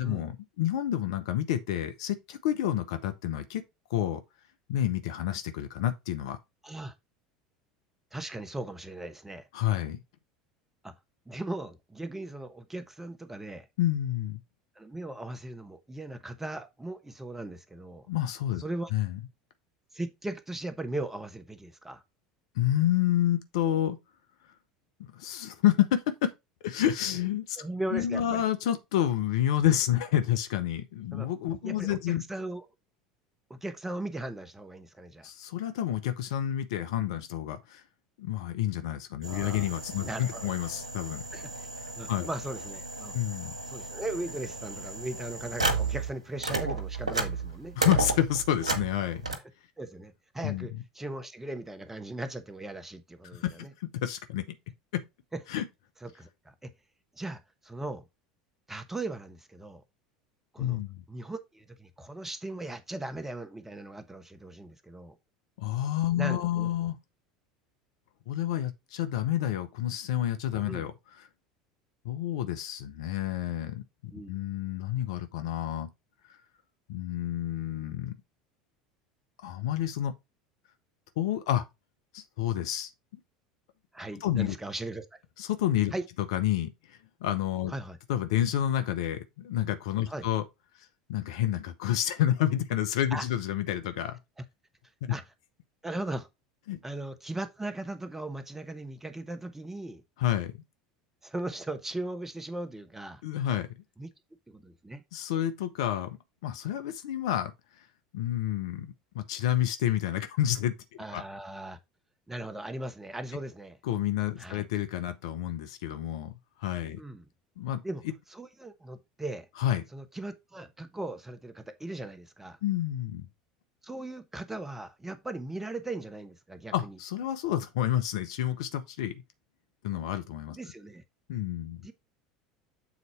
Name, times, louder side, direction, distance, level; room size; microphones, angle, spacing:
voice 1, 0.0-3.6 3.9-4.2 4.7-6.4 9.5-10.0 13.8-14.4 18.1-18.6 18.9-19.2 22.5-24.0 25.0-26.3 26.6-27.6 27.9-32.2 35.2-37.8 38.2-41.2 42.1-42.3 43.1-43.5 47.8-49.3 50.4-50.7 53.3-53.5 53.8-54.4 54.9-55.0 55.5-55.6 60.6-61.0 65.6-67.0 68.3-70.9 72.0-75.9 76.9-78.2 79.4-80.1 81.2-81.6 82.1-82.9 84.2-84.6 85.4-85.9 86.2-86.7 87.2-87.7 88.1-90.4 91.1-94.2 95.0-95.1 96.7-96.8 100.2-100.5 103.2-103.7 105.1-106.2 106.4-107.5 108.1-110.8 111.1-111.2 113.8-116.3 116.6-117.0 117.6-117.8 119.6-119.8 122.6-123.3 126.7-129.1 129.8-130.6 131.3-131.8, left 12 dB, 60° left, 0.8 m, -29 dB
voice 2, 6.6-6.9 8.1-9.5 10.8-10.9 11.3-13.7 14.8-18.1 18.6-18.9 19.9-22.0 27.6-28.4 31.1-31.3 31.6-32.7 33.5-35.3 39.3-39.7 40.0-40.5 41.3-41.5 42.0-43.1 43.7-47.8 49.3-49.4 49.8-53.7 55.3-55.4 56.0-56.7 57.2-58.0 58.7-59.8 60.5-60.8 61.1-65.2 66.1-66.7 70.7-70.8 74.1-74.4 83.9-85.1 85.9-86.0 87.7-88.0 90.1-90.3 93.1-93.3 95.1-95.2 95.8-96.3 96.8-100.0 101.2-103.2 104.0-104.1 104.5-105.0 111.0-111.8 112.3-113.8 114.4-114.6 117.0-117.3 117.8-118.0 118.3-119.5 119.9-122.6 123.8-127.0 130.5-131.0 131.8-131.9, right 2 dB, 10° right, 1.0 m, -38 dB
sound 1, 39.2-46.1 46.4-49.4, right 3 dB, 80° right, 1.2 m, -34 dB
7.3 x 4.0 x 4.5 m
figure-of-eight pair, 75°, 3 cm